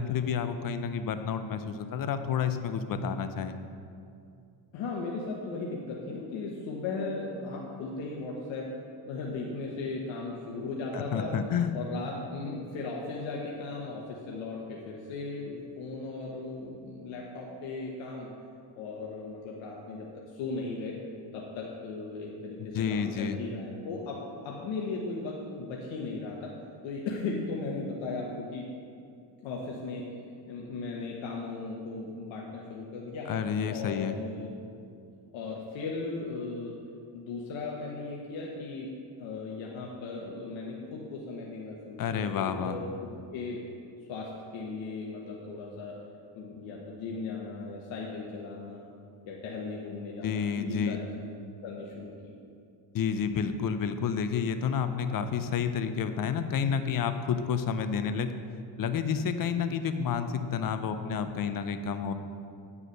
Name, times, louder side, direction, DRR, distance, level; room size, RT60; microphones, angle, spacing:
voice 1, 0.0-3.5 10.9-11.7 22.6-23.4 33.3-34.2 42.0-42.8 50.2-51.0 52.9-58.3 58.8-62.1, left 7 dB, 50° left, 9 dB, 0.7 m, -30 dB
voice 2, 4.7-8.7 9.1-11.3 11.7-18.3 18.8-21.0 21.3-26.5 26.8-28.7 29.4-30.1 30.5-33.3 33.7-34.9 35.3-36.8 37.1-38.9 39.2-43.6 44.1-45.9 46.3-48.9 49.3-51.1 51.6-52.3, left 3 dB, 85° left, -2 dB, 1.2 m, -37 dB
9.8 x 4.9 x 6.4 m, 2.5 s
cardioid pair, 110°, 44 cm